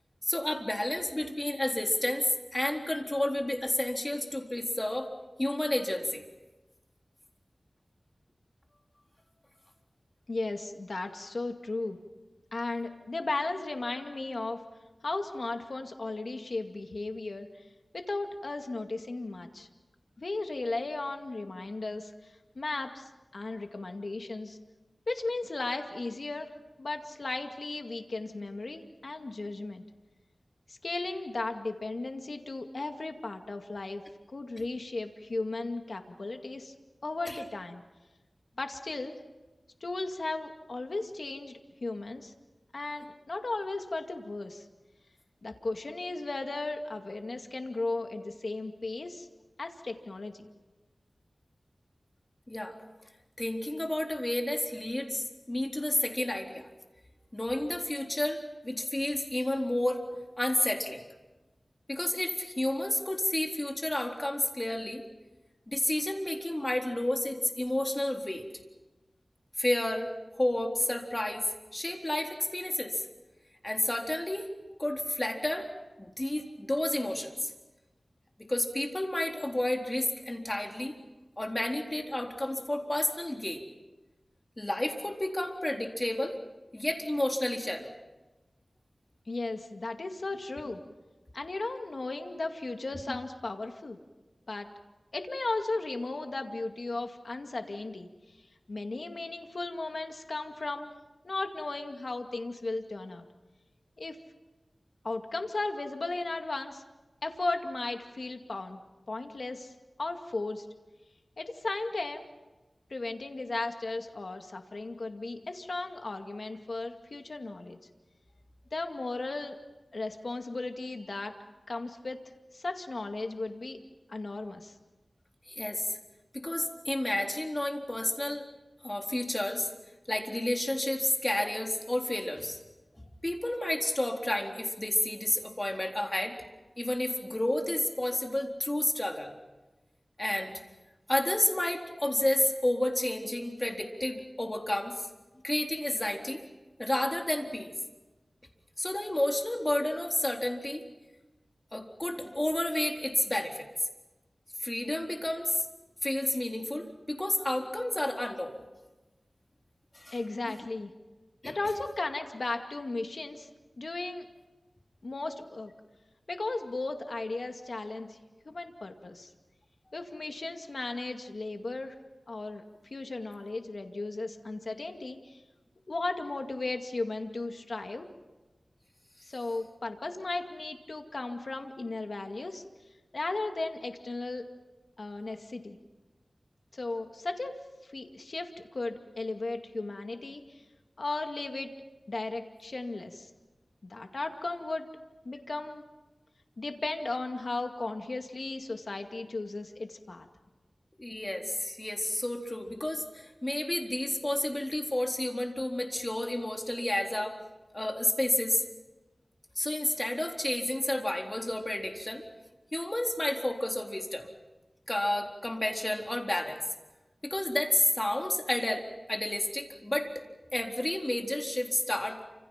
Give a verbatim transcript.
So, a balance between assistance and control will be essential to preserve human agency. Yes, that's so true. And the balance remind me of how smartphones already shape behavior without us noticing much. We rely on reminders, maps, and recommendations, which means life easier but slightly weakens memory and judgment. Scaling that dependency to every part of life could reshape human capabilities over the time. But still, tools have always changed humans and not always for the worse. The question is whether awareness can grow at the same pace as technology. Yeah, thinking about awareness leads me to the second idea, knowing the future, which feels even more unsettling. Because if humans could see future outcomes clearly, decision making might lose its emotional weight. Fear, hope, surprise shape life experiences and certainly could flatter these, those emotions because people might avoid risk entirely or manipulate outcomes for personal gain. Life could become predictable yet emotionally shallow. Yes, that is so true. And you know, knowing the future sounds powerful, but it may also remove the beauty of uncertainty. Many meaningful moments come from not knowing how things will turn out. If outcomes are visible in advance, effort might feel pound- pointless or forced. At the same time, preventing disasters or suffering could be a strong argument for future knowledge. The moral responsibility that comes with such knowledge would be enormous. Yes, because imagine knowing personal uh, futures like relationships, careers, or failures. People might stop trying if they see disappointment ahead, even if growth is possible through struggle. And others might obsess over changing predicted outcomes, creating anxiety rather than peace. So the emotional burden of certainty uh, could overweight its benefits. Freedom becomes feels meaningful because outcomes are unknown. Exactly. That also connects back to machines doing most work because both ideas challenge human purpose. If machines manage labor or future knowledge reduces uncertainty, what motivates human to strive? So, purpose might need to come from inner values rather than external uh, necessity. So, such a f- shift could elevate humanity or leave it directionless. That outcome would become depend on how consciously society chooses its path. Yes, yes, so true. Because maybe these possibility force human to mature emotionally as a, a species. So instead of chasing survivals or prediction, humans might focus on wisdom, ca- compassion, or balance. Because that sounds ideal, idealistic, but every major shift start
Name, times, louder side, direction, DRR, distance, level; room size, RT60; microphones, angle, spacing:
voice 1, 0.2-5.1 5.4-6.2 37.3-37.4 52.5-52.8 53.4-56.6 57.3-60.0 60.4-61.0 61.9-65.0 65.7-68.4 69.6-73.1 73.6-74.5 74.8-75.7 76.0-77.5 78.4-81.0 81.4-83.6 84.6-86.3 86.7-87.9 125.5-125.9 126.3-128.4 128.8-129.7 130.1-132.6 133.0-136.3 136.8-139.3 140.2-140.6 141.1-145.1 145.4-146.4 146.8-147.7 148.8-150.8 151.7-153.7 154.6-155.7 156.0-158.5 159.9-160.2 161.4-161.6 201.0-207.4 207.7-208.6 209.6-212.2 212.7-214.3 214.9-216.6 217.2-220.2 220.5-222.2, left 1 dB, 30° left, 2 dB, 3.8 m, -30 dB
voice 2, 10.3-12.0 12.5-14.6 15.0-17.5 17.9-19.7 20.2-24.6 25.1-26.5 26.8-29.8 30.7-34.0 34.3-36.7 37.0-37.8 38.6-39.2 39.8-42.3 42.7-44.6 45.4-49.3 49.6-50.4 89.3-90.8 91.3-94.0 94.5-94.7 95.1-98.1 98.7-100.9 101.2-103.2 104.0-104.2 105.0-106.8 107.2-108.8 109.1-109.7 110.0-110.7 111.4-112.2 112.9-117.8 118.7-119.6 119.9-121.3 121.7-122.2 122.5-123.8 124.1-124.7 160.1-160.9 161.4-163.5 163.8-164.3 165.0-165.7 166.3-168.2 168.5-169.3 169.9-172.0 172.3-172.6 172.9-175.4 175.9-178.1 179.2-182.6 183.1-184.5 185.0-185.8 186.7-190.6 191.0-191.7 192.1-193.3 193.8-194.9 195.2-195.8 196.6-200.3, left 2 dB, 70° left, 5 dB, 2.2 m, -35 dB
29.0 x 27.0 x 5.8 m, 1.1 s
wide cardioid pair, 50°, 0 cm